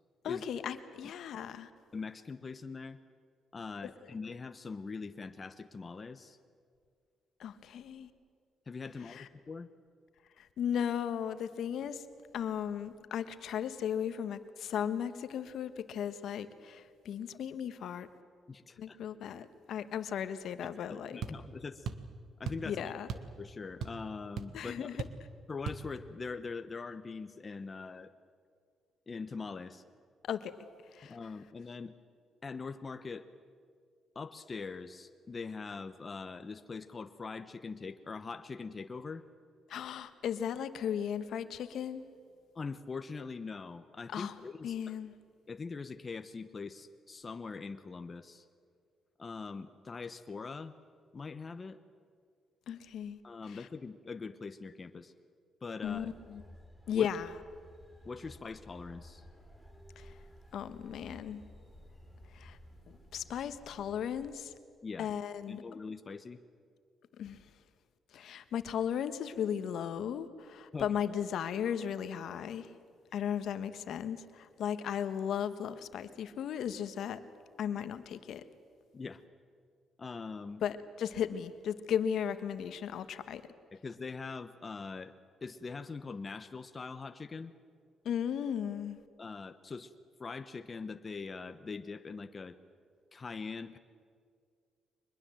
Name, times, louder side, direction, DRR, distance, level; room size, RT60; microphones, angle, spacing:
voice 1, 0.2-1.7 3.8-3.9 7.4-8.1 9.1-9.3 10.4-12.1 12.3-18.1 18.8-21.2 22.6-23.1 24.5-25.0 30.2-30.5 30.9-31.2 39.7-42.0 44.1-44.4 44.6-45.1 52.7-53.2 53.4-53.7 55.8-56.4 56.9-57.3 60.0-60.2 60.5-61.4 62.3-62.6 62.9-64.5 65.0-65.6 67.2-67.5 68.1-72.7 73.1-77.2 77.6-78.4 80.6-83.4 88.0-89.0, left 8 dB, 70° left, 11 dB, 1.3 m, -36 dB
voice 2, 1.9-3.0 3.5-6.4 8.7-9.7 18.5-19.0 20.6-20.7 21.1-21.9 22.4-22.8 23.4-25.0 25.5-28.1 29.1-29.8 31.1-31.9 32.4-33.3 34.1-39.2 42.5-45.0 45.5-48.5 49.2-50.7 51.1-51.8 53.2-55.1 55.6-56.1 56.9-57.1 58.0-59.2 64.8-65.1 65.5-66.4 70.7-70.9 78.9-79.2 80.0-80.6 83.7-85.1 85.4-87.5 89.2-89.9 90.2-92.6 93.1-93.8, left 4 dB, 35° left, 9 dB, 0.9 m, -42 dB
sound 1, 21.2-21.4 21.8-22.1 22.5-22.7 23.1-23.3 23.6-24.1 24.4-24.5 25.0-25.2 25.7-25.8, right 7 dB, 70° right, 1.4 m, -38 dB
sound 2, 55.8-64.3, equal, 10° right, 4.1 m, -55 dB
23.5 x 21.0 x 7.8 m, 2.1 s
cardioid pair, 90°, 0 cm